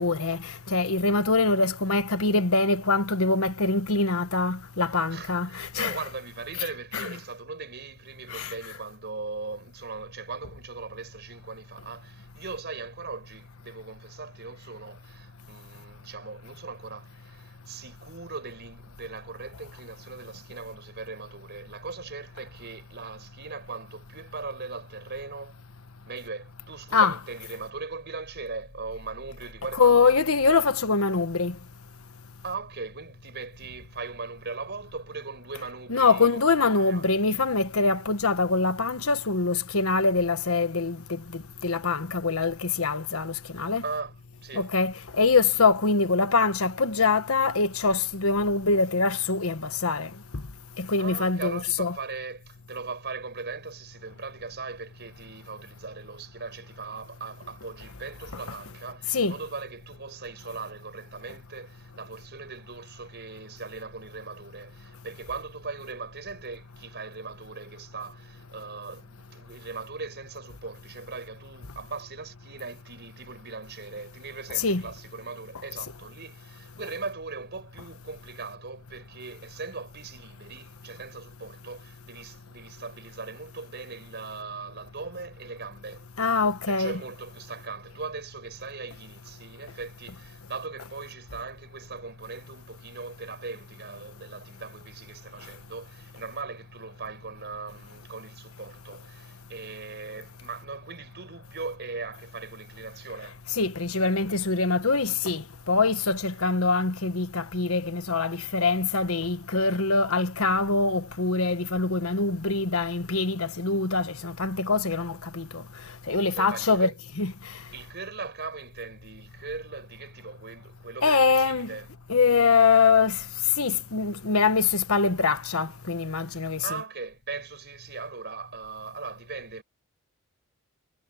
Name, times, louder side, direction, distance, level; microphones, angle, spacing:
voice 1, 0.0-6.0 8.3-8.5 26.9-27.1 29.8-31.5 35.9-43.8 44.5-50.1 50.8-51.9 59.1-59.3 74.6-74.8 86.2-86.9 103.6-115.6 116.1-116.9 117.2-117.3 121.0-121.7 122.1-123.2 123.6-126.8, left 4 dB, 85° left, 1.3 m, -24 dB
voice 2, 5.1-25.6 26.1-30.1 32.4-36.4 36.7-37.0 43.8-44.7 51.0-86.4 86.7-103.4 116.3-116.9 117.7-121.9 126.2-129.6, right 4 dB, 55° right, 6.4 m, -39 dB
head